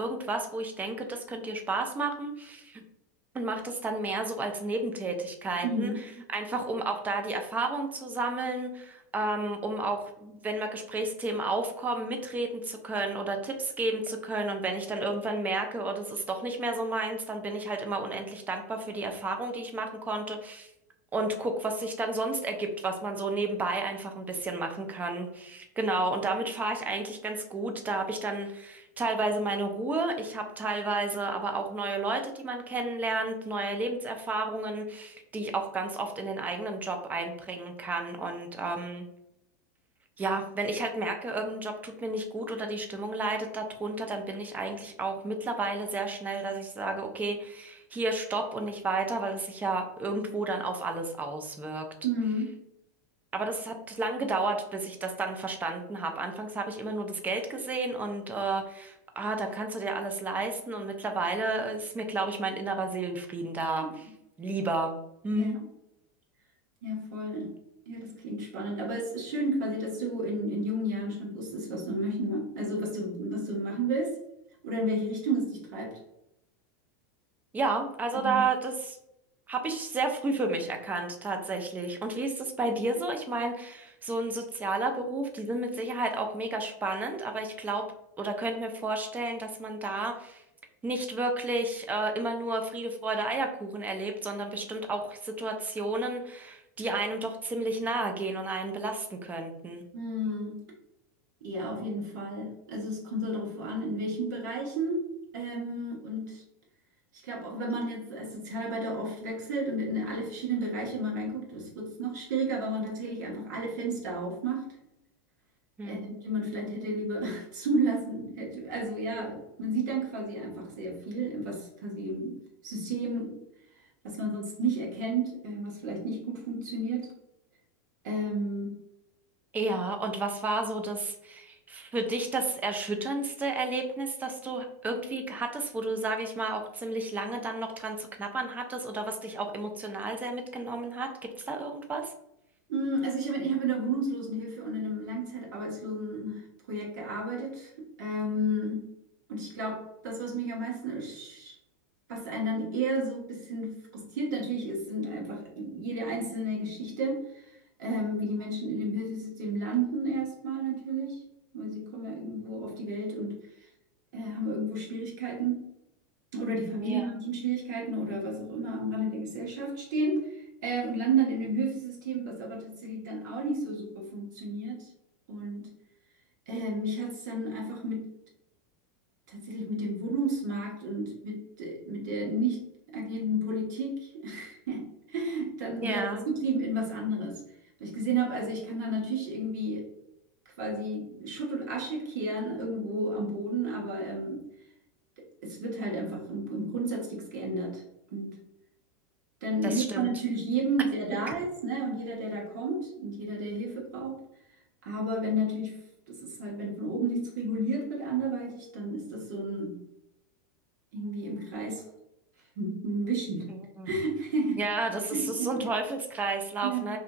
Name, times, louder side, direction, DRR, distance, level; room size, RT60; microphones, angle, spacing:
voice 1, 0.0-2.8 3.3-20.7 21.1-39.1 40.2-51.8 53.3-64.1 64.4-64.9 65.2-65.6 77.5-79.0 79.5-87.8 88.2-90.4 90.8-99.8 115.8-116.1 129.5-142.1 166.8-167.1 185.8-186.2 199.6-200.1 213.5-213.9 214.6-217.0, right 2 dB, 15° right, 5 dB, 0.5 m, -32 dB
voice 2, 5.6-6.0 52.0-52.5 65.3-65.5 66.8-67.5 67.9-74.2 74.6-75.9 78.2-78.4 99.9-100.6 101.4-105.1 105.3-106.4 107.2-114.7 115.8-122.3 122.6-123.4 124.0-127.1 128.0-128.8 142.7-146.4 146.7-147.7 148.0-148.8 149.3-151.5 152.1-157.2 157.8-161.2 161.5-163.4 164.1-165.6 166.3-174.9 175.3-175.7 176.5-178.0 179.3-182.6 182.9-187.4 187.8-189.8 190.6-194.4 195.4-197.8 198.1-198.4 199.4-204.2 204.8-205.7 206.1-209.7 210.9-211.8 212.6-213.5 213.9-214.6 215.1-215.7 216.6-216.9, right 2 dB, 75° right, -1 dB, 1.0 m, -32 dB
2.7 x 2.6 x 2.2 m, 0.82 s
hypercardioid pair, 110°, 10 cm